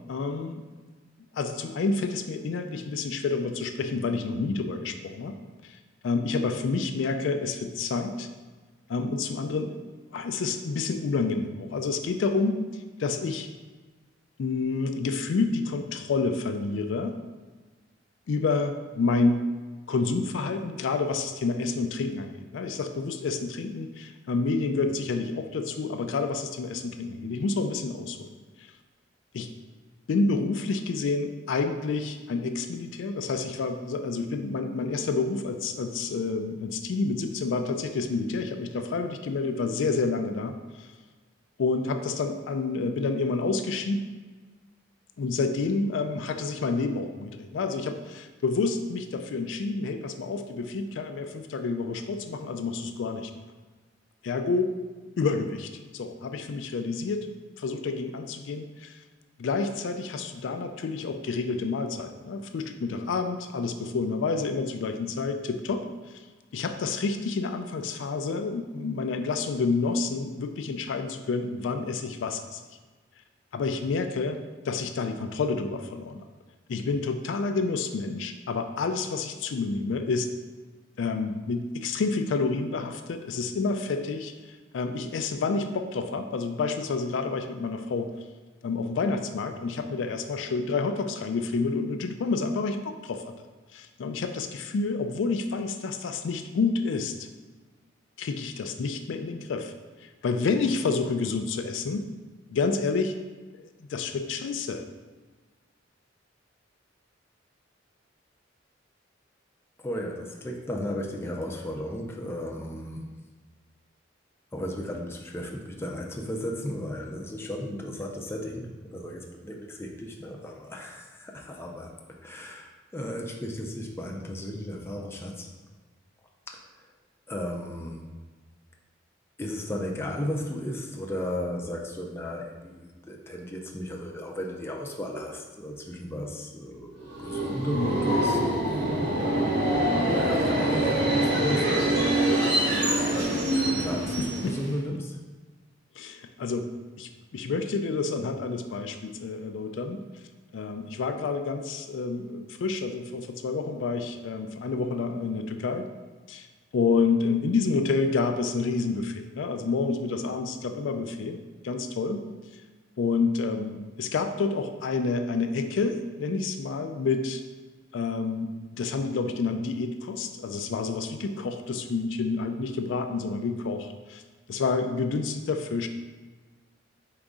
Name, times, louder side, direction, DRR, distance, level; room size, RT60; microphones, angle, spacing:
voice 1, 0.1-0.6 1.3-5.3 5.6-8.3 8.9-9.8 10.1-13.5 14.4-17.1 18.3-19.4 19.9-28.3 28.6-28.7 29.3-29.5 30.1-40.9 41.6-44.0 45.2-53.3 54.2-54.7 55.2-59.0 59.4-65.9 66.5-72.6 73.5-76.2 76.7-80.3 81.0-84.3 84.7-88.1 88.6-93.3 93.7-97.3 98.2-99.7 100.0-102.1 102.5-103.1 103.5-104.8 137.7-138.0 144.2-145.0 146.0-146.7 147.0-150.0 150.5-155.8 156.3-156.5 156.7-162.3 163.0-167.4 167.9-168.5 168.8-174.2 174.5-175.9, left 4 dB, 75° left, 6 dB, 0.4 m, -29 dB
voice 2, 109.8-113.1 114.5-121.9 122.2-125.5 126.5-126.6 127.3-128.1 129.4-138.9 140.1-142.3 142.6-145.2, left 1 dB, 15° left, 0 dB, 0.4 m, -35 dB
Subway metro underground, 137.1-144.8, right 1 dB, 65° right, 1.2 m, -25 dB
4.0 x 3.8 x 3.5 m, 1.3 s
head